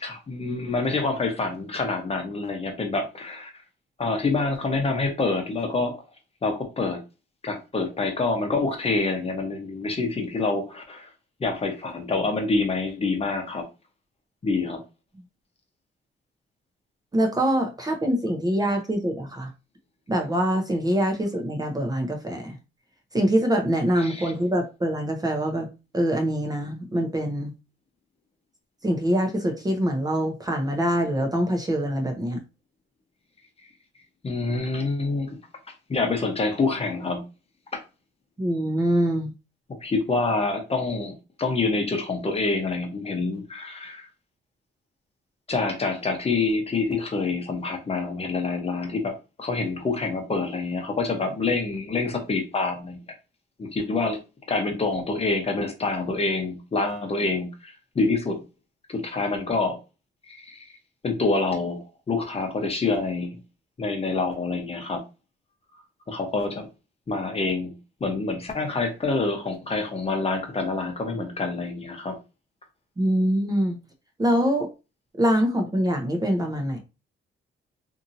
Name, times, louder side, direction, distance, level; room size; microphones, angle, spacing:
voice 1, 0.0-3.5 4.0-6.0 6.4-7.0 7.4-11.1 11.4-13.7 14.4-14.8 24.0-24.3 34.2-35.3 35.9-37.2 37.7-37.8 39.8-44.1 45.5-53.0 53.6-54.2 54.5-58.4 58.9-59.8 60.3-60.6 61.0-63.4 63.8-65.0 66.1-66.7 67.1-72.2, left 3 dB, 30° left, 0.9 m, -27 dB
voice 2, 17.1-19.5 20.1-22.6 23.1-25.7 25.9-27.5 28.8-32.4 38.4-39.3 73.0-73.8 74.2-74.7 75.2-76.8, right 1 dB, 20° right, 0.7 m, -24 dB
2.8 x 2.6 x 2.7 m
cardioid pair, 90°, 20 cm